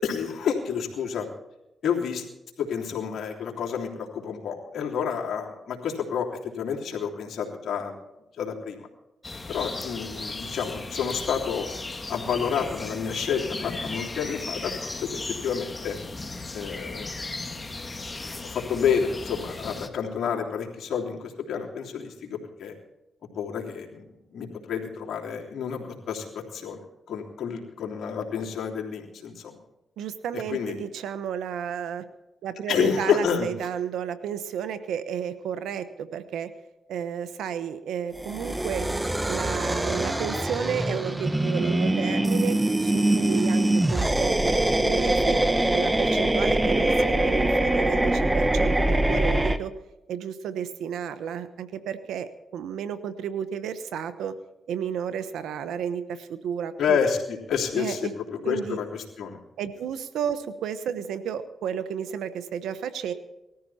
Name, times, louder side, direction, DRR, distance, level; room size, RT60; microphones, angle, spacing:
voice 1, 0.0-1.3 1.8-2.2 2.6-8.0 8.4-8.8 9.5-11.7 12.1-15.1 15.4-16.0 16.5-17.1 18.4-22.7 23.3-26.8 27.1-29.6 30.3-30.8 32.7-33.5 56.8-59.4, left 7 dB, 70° left, 0 dB, 3.3 m, -29 dB
sound 1, 9.2-19.9, left 3 dB, 30° left, 1.8 m, -36 dB
voice 2, 30.0-32.0 32.4-36.5 36.9-38.9 39.3-45.4 45.7-49.7 50.1-54.3 54.7-57.0 57.7-58.1 58.4-58.8 59.6-63.1, right 8 dB, 85° right, 13 dB, 1.1 m, -32 dB
sound 2, 38.1-49.6, right 1 dB, 15° right, 1.1 m, -23 dB
19.5 x 14.0 x 4.3 m, 0.96 s
supercardioid pair, 55°, 0 cm